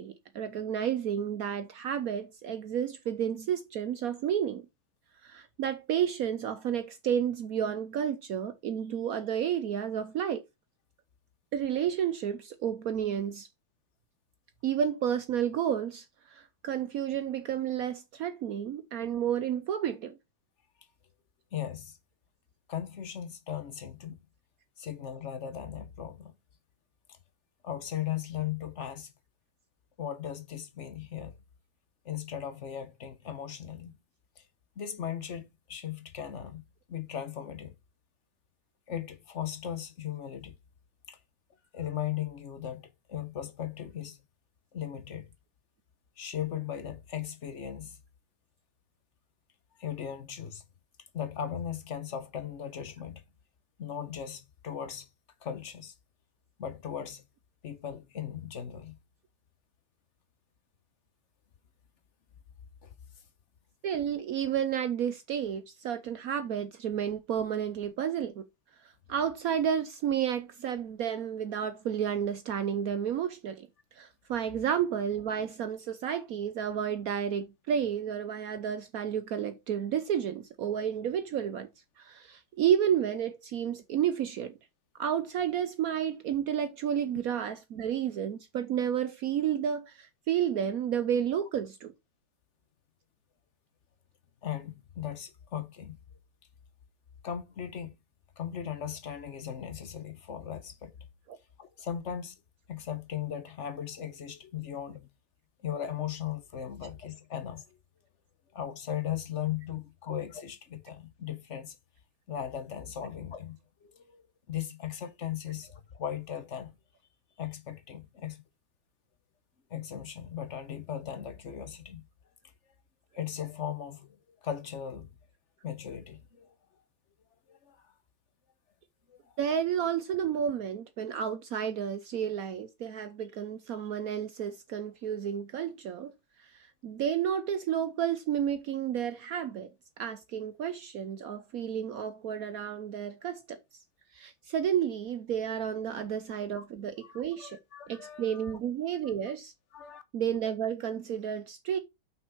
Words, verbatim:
recognizing that habits exist within systems of meaning, that patience often extends beyond culture into other areas of life. Relationships, opinions, even personal goals, confusion become less threatening and more informative. Yes, confusion turns into signal rather than a problem. Outsiders learn to ask, what does this mean here? Instead of reacting emotionally. This mindset shift can uh, be transformative. It fosters humility, reminding you that your perspective is limited, shaped by the experience you didn't choose. That awareness can soften the judgment, not just towards cultures, but towards people in general. Still, even at this stage, certain habits remain permanently puzzling. Outsiders may accept them without fully understanding them emotionally. For example, why some societies avoid direct praise or why others value collective decisions over individual ones, even when it seems inefficient. Outsiders might intellectually grasp the reasons but never feel the feel them the way locals do. And that's okay. Completing complete understanding isn't necessary for respect. Sometimes accepting that habits exist beyond your emotional framework is enough. Outsiders learn to coexist with a difference rather than solving them. This acceptance is quieter than expecting ex- exemption, but are deeper than the curiosity. It's a form of cultural maturity. There is also the moment when outsiders realize they have become someone else's confusing culture. They notice locals mimicking their habits, asking questions, or feeling awkward around their customs. Suddenly, they are on the other side of the equation, explaining behaviors they never considered strict.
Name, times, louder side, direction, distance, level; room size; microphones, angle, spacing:
voice 1, 0.0-4.7 5.2-10.4 11.5-13.5 14.6-20.2 63.8-68.4 68.8-81.7 82.0-84.5 85.0-91.9 101.3-101.4 129.4-136.1 136.4-139.7 140.0-143.6 144.1-147.6 147.9-149.5 150.1-151.8, right 9 dB, 80° right, 0.8 m, -31 dB
voice 2, 21.5-22.0 22.7-24.2 24.8-26.3 27.1-27.2 27.6-29.1 30.0-31.3 32.0-33.9 34.4-34.5 34.8-36.6 36.9-37.7 38.9-40.6 41.1-41.2 41.7-44.2 44.7-45.3 46.2-48.0 49.8-50.6 51.1-53.2 53.8-55.1 55.4-55.9 56.6-57.2 57.6-59.0 62.8-62.9 94.4-96.0 97.2-97.9 98.4-100.9 101.6-102.4 102.7-105.1 105.6-107.6 108.5-111.8 112.3-116.7 117.4-118.4 119.7-122.1 123.1-125.1 125.6-126.5 127.5-127.9 129.1-129.2 146.6-146.7 147.0-148.5 149.7-150.0, left 9 dB, 50° left, 0.8 m, -37 dB
6.2 x 5.9 x 4.4 m
omnidirectional pair, 2.4 m